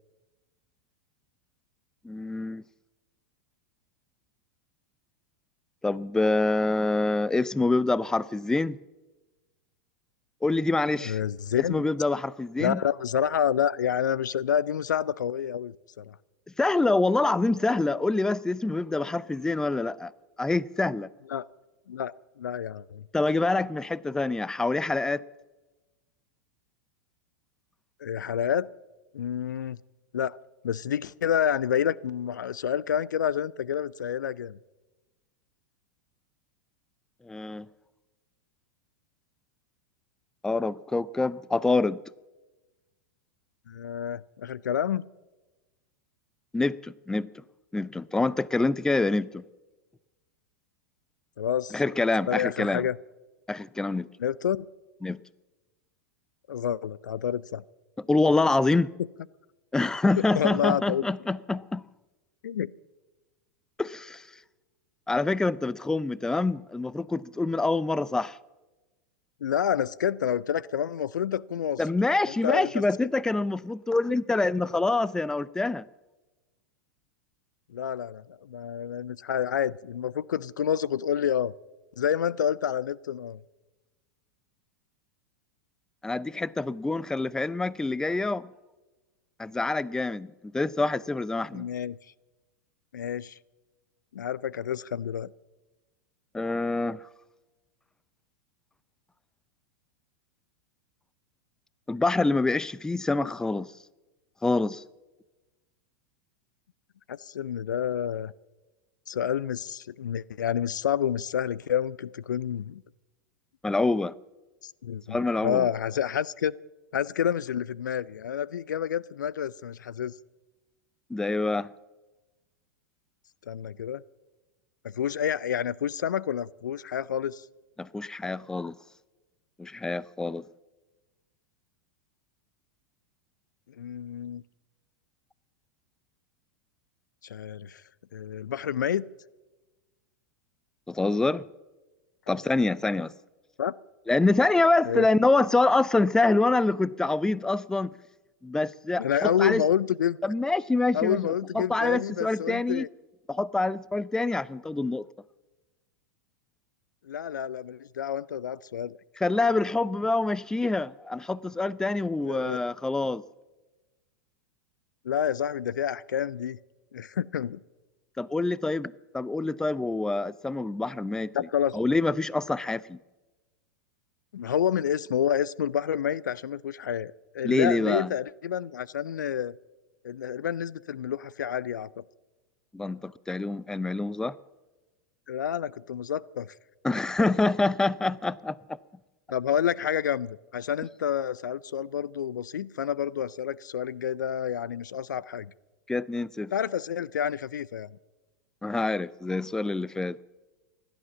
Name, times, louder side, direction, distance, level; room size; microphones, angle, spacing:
voice 1, 2.0-2.6 5.8-8.8 10.4-11.2 11.6-12.8 16.6-20.1 20.4-21.1 23.1-25.2 37.2-37.7 40.4-42.0 46.5-47.3 47.7-49.4 51.7-52.9 53.5-54.1 55.0-55.2 58.0-58.9 59.7-61.8 63.8-64.3 65.1-68.4 71.8-75.8 86.0-88.4 89.4-90.3 90.5-91.7 96.3-97.0 101.9-103.7 104.4-104.8 113.6-114.1 115.1-115.7 121.1-121.7 127.8-128.7 129.6-130.4 140.9-141.4 142.3-143.1 144.1-147.9 148.4-149.6 150.2-151.2 151.5-152.9 153.3-155.1 159.2-163.2 168.2-171.5 171.7-173.0 177.4-178.1 182.7-184.4 186.8-188.8 195.9-196.5 198.6-200.2, left 3 dB, 5° left, 0.4 m, -26 dB
voice 2, 11.0-11.9 12.6-16.1 21.3-21.5 21.9-23.0 28.0-28.7 29.1-29.8 30.1-30.4 30.6-34.6 43.7-45.0 51.4-51.8 52.3-53.0 54.2-54.7 56.5-57.6 60.2-61.0 62.4-62.7 69.4-71.8 72.3-72.8 77.7-81.5 82.0-83.4 91.5-92.0 92.9-93.3 94.1-95.3 107.1-108.3 109.1-112.8 114.6-116.5 116.9-120.1 123.5-124.0 124.8-127.4 133.8-134.4 137.2-137.8 138.1-139.0 143.6-143.7 144.9-145.1 149.0-150.2 150.9-152.9 157.1-159.0 162.2-162.6 165.0-166.6 166.9-167.6 171.3-171.8 174.3-179.5 180.0-182.0 185.3-186.5 189.3-195.5 196.5-197.9, left 9 dB, 80° left, 0.4 m, -28 dB
16.5 x 12.0 x 7.2 m
hypercardioid pair, 95°, 10 cm